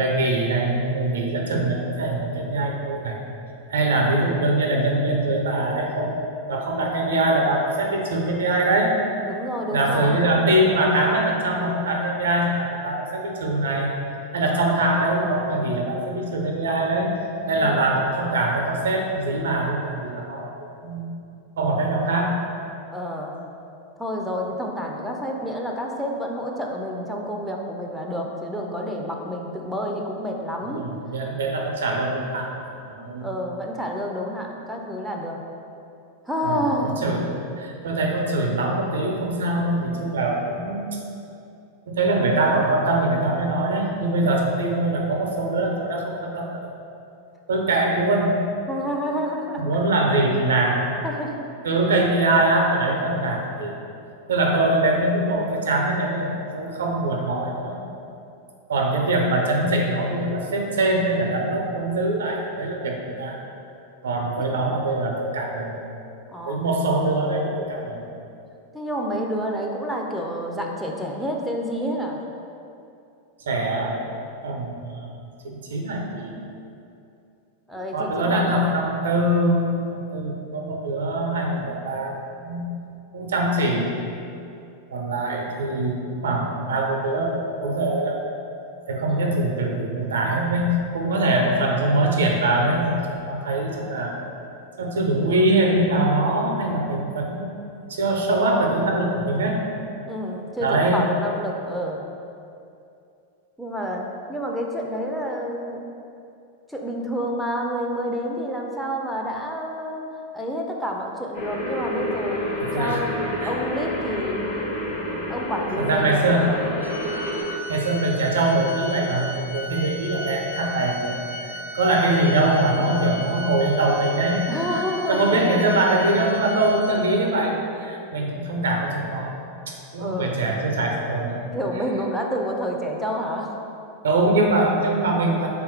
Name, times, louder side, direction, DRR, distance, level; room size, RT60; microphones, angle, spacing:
voice 1, 0.0-3.2 3.7-9.0 9.7-13.9 14.3-17.2 17.5-20.5 20.8-21.0 21.6-22.4 30.7-33.3 36.4-41.0 41.9-46.6 47.5-48.4 49.6-50.9 51.6-53.7 54.3-57.8 58.7-63.4 64.0-65.8 66.4-68.0 73.5-74.0 74.4-75.1 75.4-76.4 77.9-82.2 82.4-82.7 83.1-84.0 84.9-88.2 88.9-94.2 94.8-97.5 97.9-99.6 100.6-101.1 112.6-113.1 113.4-113.5 115.8-116.5 116.8-116.9 117.4-124.5 125.1-129.3 129.7-131.4 134.0-135.5, right 2 dB, 70° right, 1 dB, 0.5 m, -23 dB
voice 2, 9.3-10.3 17.6-17.8 22.9-23.4 24.0-30.9 33.2-35.4 36.3-36.9 47.7-47.8 48.7-49.6 51.0-51.5 66.3-66.6 68.7-72.2 77.7-78.7 89.1-89.4 100.1-102.0 103.6-105.8 106.7-110.0 110.3-112.4 112.7-113.2 113.5-114.4 115.3-116.7 124.5-125.4 130.0-130.4 131.5-133.5, equal, ahead, 0 dB, 0.4 m, -29 dB
sound 1, 111.3-117.4, left 1 dB, 50° left, 1.2 m, -29 dB
Organ, 116.8-127.5, equal, 85° left, 0.4 m, -36 dB
3.5 x 2.3 x 4.3 m, 2.6 s
figure-of-eight pair, 95°, 0 cm